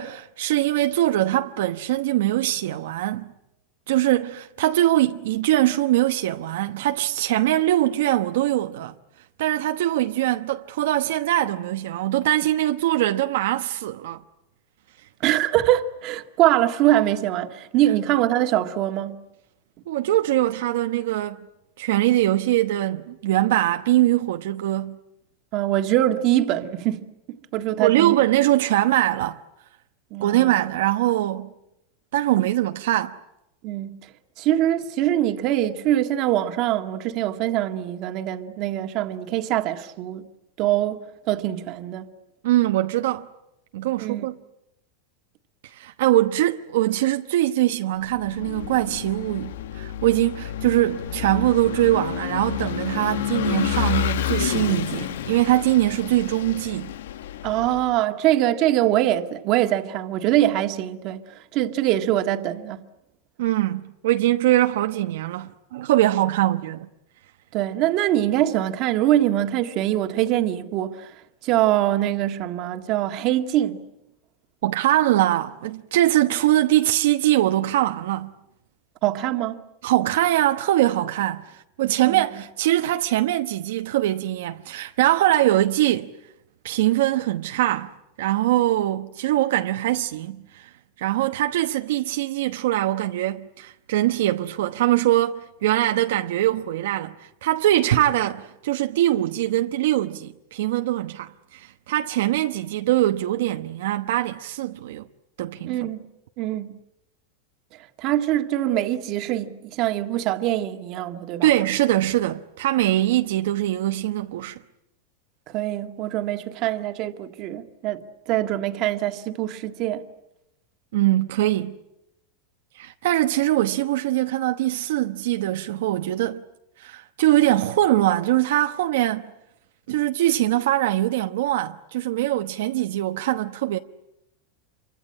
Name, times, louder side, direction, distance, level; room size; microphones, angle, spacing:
voice 1, 0.0-3.3 3.9-8.9 9.4-14.2 19.9-21.4 21.8-25.0 27.8-29.4 30.2-31.5 32.1-33.2 42.4-43.3 43.7-44.4 45.7-56.9 63.4-66.9 74.6-78.3 79.8-86.1 86.6-90.7 91.0-97.1 97.4-105.1 105.4-105.9 111.4-114.6 120.9-121.8 122.8-126.4 126.8-129.3 129.9-133.8, right 14 dB, 75° right, 1.0 m, -22 dB
voice 2, 15.2-19.2 25.5-28.2 30.1-30.6 33.6-34.0 34.4-40.3 40.6-42.1 44.0-44.3 57.4-62.8 67.5-71.1 71.4-73.8 79.0-79.6 82.0-82.3 105.7-106.0 106.4-106.8 108.0-111.5 115.5-120.0, right 13 dB, 40° right, 1.7 m, -23 dB
Vehicle / Engine, 48.1-57.9, left 13 dB, 85° left, 1.0 m, -30 dB
28.0 x 24.5 x 8.7 m
supercardioid pair, 160°, 0 cm